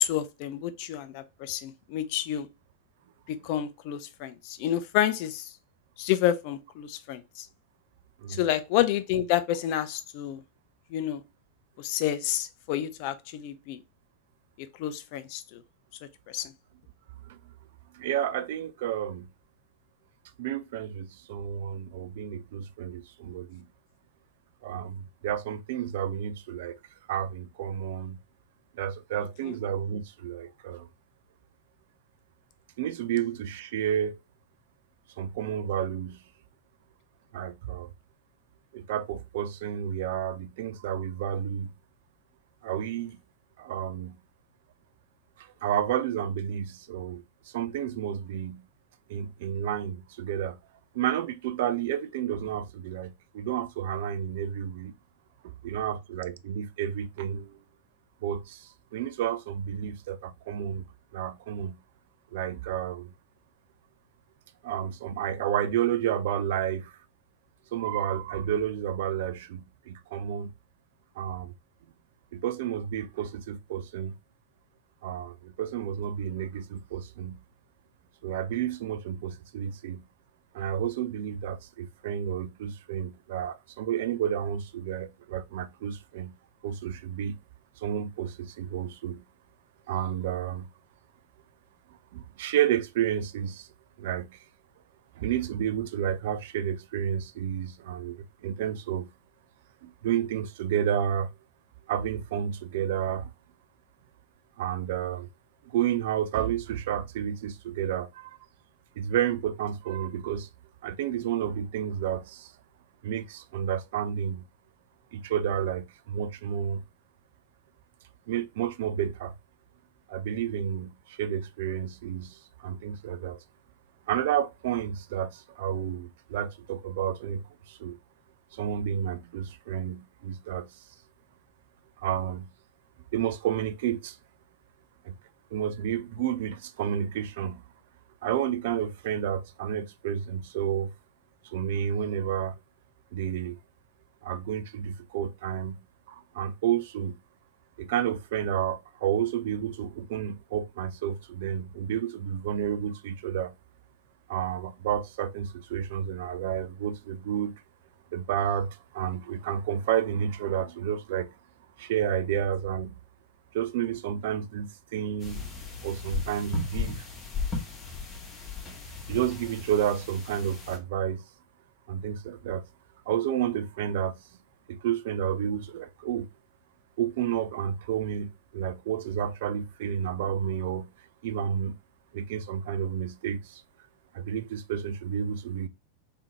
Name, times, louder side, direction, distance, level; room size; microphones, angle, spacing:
voice 1, 0.0-2.5 3.4-5.5 6.0-7.5 8.3-10.4 10.9-11.2 11.8-13.8 14.8-15.6 16.3-16.5, left 11 dB, 45° left, 0.5 m, -29 dB
voice 2, 17.9-19.3 20.4-23.7 24.6-26.8 27.1-28.2 28.7-30.9 32.8-34.2 35.2-36.2 37.3-37.9 38.7-41.7 42.6-43.2 43.6-44.2 45.4-48.7 49.1-50.6 50.9-54.9 55.4-57.6 58.2-60.9 61.1-61.8 62.3-63.1 64.6-66.9 67.7-70.5 71.2-71.5 72.3-74.1 75.0-77.4 78.2-80.1 80.5-86.4 86.6-87.4 87.8-89.2 89.9-90.7 92.1-93.7 94.0-94.4 95.2-99.1 99.8-101.3 101.9-103.3 104.6-105.3 105.6-108.4 109.0-110.5 110.8-112.5 113.0-114.5 115.1-116.8 118.3-119.3 120.1-123.4 124.1-128.0 128.5-130.8 132.0-132.5 133.1-134.2 135.0-135.1 135.5-137.6 138.2-140.9 141.4-142.6 143.1-143.6 144.2-145.8 146.1-147.2 147.8-153.5 154.3-157.5 158.1-161.3 161.8-163.0 163.5-165.4 165.8-167.1 169.1-171.3 171.9-172.7 173.1-174.2 174.7-176.3 177.0-180.9 181.2-181.8 182.1-183.6 184.1-185.7, right 9 dB, 55° right, 0.3 m, -31 dB
sound 1, 165.2-170.8, left 5 dB, 15° left, 1.7 m, -36 dB
3.6 x 3.3 x 2.9 m
figure-of-eight pair, 90°, 0 cm